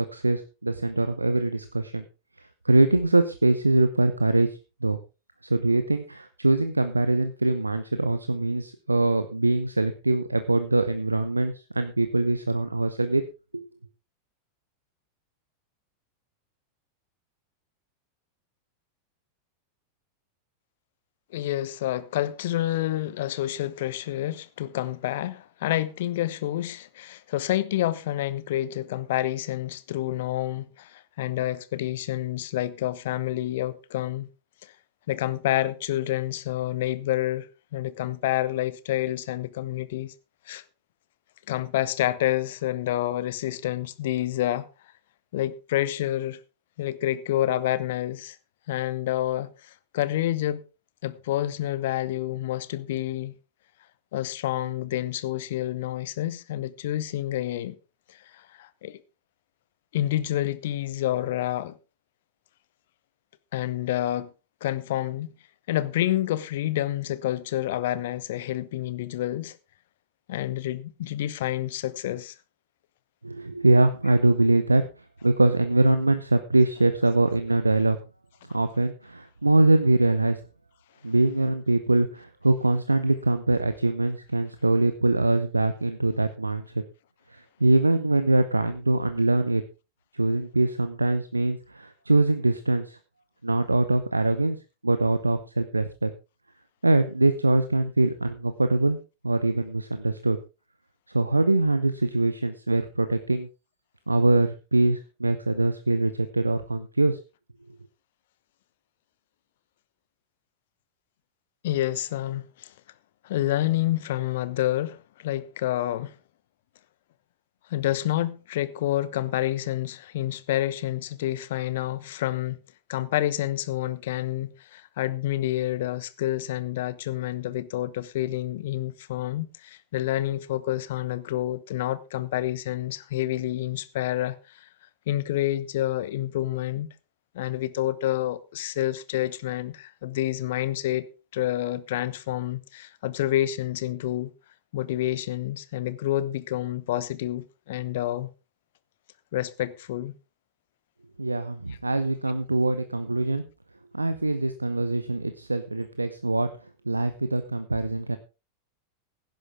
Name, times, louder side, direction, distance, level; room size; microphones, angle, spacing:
voice 1, 0.0-2.0 2.4-4.5 4.8-5.0 5.4-13.2 13.5-13.6 73.2-74.8 75.2-78.0 78.5-80.4 81.0-86.8 87.3-89.6 90.1-93.0 93.4-94.6 94.8-96.1 96.8-99.0 99.2-100.4 101.1-103.5 104.1-107.2 151.2-153.4 153.9-156.5 156.9-158.2, right 2 dB, 85° right, 0.8 m, -23 dB
voice 2, 21.3-34.3 34.6-34.7 35.1-40.1 40.5-40.6 41.5-44.7 45.3-46.4 46.8-48.4 48.7-50.6 51.0-53.3 54.1-57.7 58.3-59.0 59.9-61.8 63.5-64.3 64.6-65.3 65.7-69.6 70.3-72.3 111.6-112.7 113.2-116.1 117.7-122.6 122.9-134.7 135.1-136.9 137.3-141.1 141.3-144.3 144.7-148.3 149.3-150.1, left 13 dB, 55° left, 0.9 m, -28 dB
16.5 x 10.5 x 3.6 m
figure-of-eight pair, 90°, 0 cm